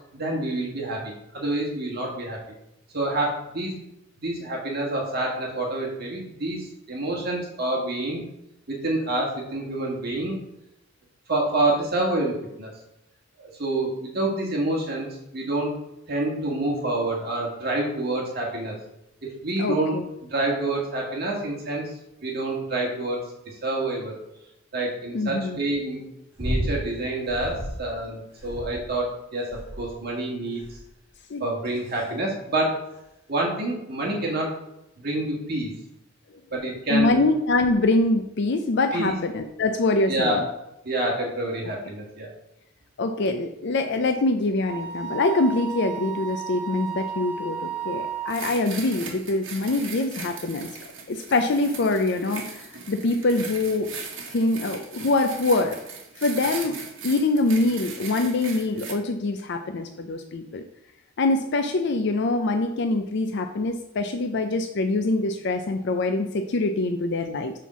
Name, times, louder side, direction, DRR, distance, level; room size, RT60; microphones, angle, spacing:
voice 1, 0.1-2.4 2.9-3.7 4.2-8.2 8.7-10.4 11.3-12.7 13.4-15.7 16.1-18.8 19.2-20.0 20.3-21.9 22.2-23.2 23.6-24.2 24.7-26.0 26.4-29.5 29.8-30.6 31.4-32.9 33.3-34.5 35.0-35.7 36.5-37.1 38.9-39.1 40.1-40.5 40.8-42.3, right 2 dB, 55° right, -2 dB, 1.6 m, -27 dB
voice 2, 19.6-20.0 25.1-25.6 31.3-31.4 36.9-40.5 43.0-50.7 51.1-53.9 54.3-55.8 56.2-56.8 57.0-60.6 61.2-67.5, left 2 dB, 60° left, 6 dB, 0.5 m, -24 dB
sound 1, 26.4-26.8 27.3-27.9 28.4-29.0 29.5-30.0 30.6-31.0 31.7-32.0 33.0-33.1, equal, 15° right, 1.7 m, -31 dB
Wind instrument woodwind instrument, 44.6-48.5, right 7 dB, 85° left, 1.3 m, -33 dB
sound 2, 48.3-58.9, right 5 dB, 70° right, 1.3 m, -39 dB
5.4 x 4.5 x 6.1 m, 0.87 s
head